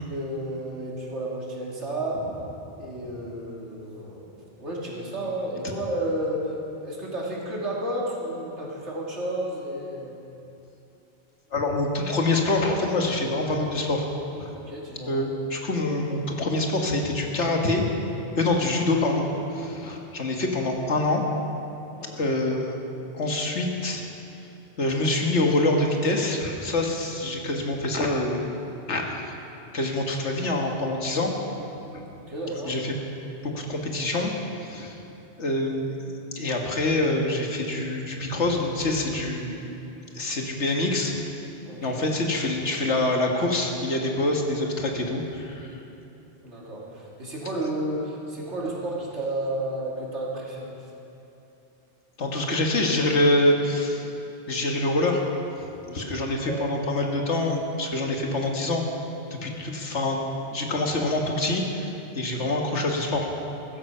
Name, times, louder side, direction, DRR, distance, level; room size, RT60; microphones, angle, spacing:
voice 1, 0.0-2.2 2.8-6.5 6.8-10.2 14.5-15.1 21.9-22.3 32.2-32.7 41.6-42.0 46.4-50.7 55.8-56.2 56.5-56.6 59.8-59.9, right 1 dB, 85° right, -3 dB, 2.9 m, -32 dB
voice 2, 11.5-14.1 14.4-14.5 15.1-17.8 18.4-21.2 22.2-22.8 23.1-24.0 24.8-29.3 29.7-31.3 31.9-32.0 32.7-32.9 33.4-34.3 34.7-35.0 35.4-36.0 36.4-39.7 40.1-41.1 41.8-45.7 52.2-54.1 54.5-55.2 55.9-58.8 59.3-61.9 62.2-63.3, left 2 dB, 80° left, 1 dB, 1.9 m, -25 dB
15.0 x 14.0 x 5.7 m, 2.9 s
omnidirectional pair, 1.2 m